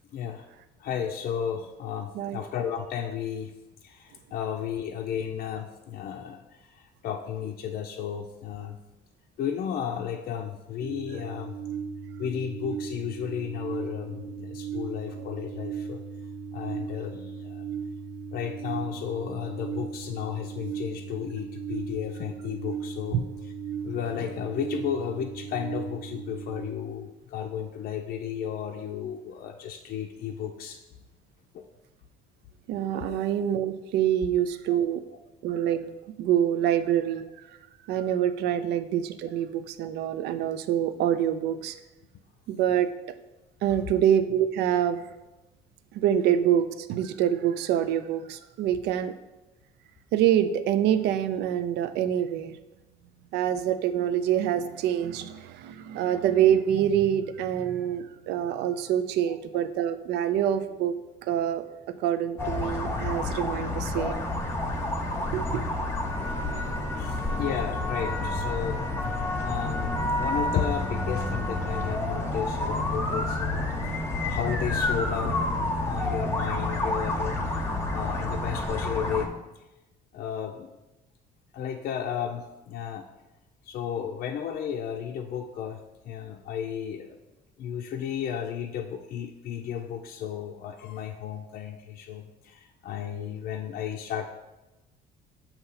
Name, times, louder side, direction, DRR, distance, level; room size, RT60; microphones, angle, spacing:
voice 1, 0.1-0.4 0.8-3.5 3.8-8.8 9.4-11.6 12.2-16.0 16.5-17.7 18.3-23.2 23.8-30.8 31.5-31.7 33.0-33.2 34.7-34.8 38.5-38.6 43.7-43.9 59.3-59.4 66.9-74.0 74.2-75.4 75.8-77.6 77.9-79.3 80.1-80.7 81.5-83.1 83.6-87.2 87.6-94.3, left 8 dB, 60° left, 2 dB, 0.5 m, -33 dB
sound 1, 10.8-26.7, right 6 dB, 60° right, 0.8 m, -37 dB
voice 2, 32.7-35.0 35.4-35.9 36.2-37.2 37.9-41.7 42.5-42.9 43.6-45.0 45.9-49.1 50.1-52.5 53.3-60.9 61.3-61.6 62.0-64.2 65.3-65.6, right 10 dB, 80° right, 11 dB, 0.4 m, -26 dB
sound 2, 62.4-79.3, left 2 dB, 15° left, 0.9 m, -29 dB
6.7 x 2.8 x 5.6 m, 1.0 s
cardioid pair, 110°, 17 cm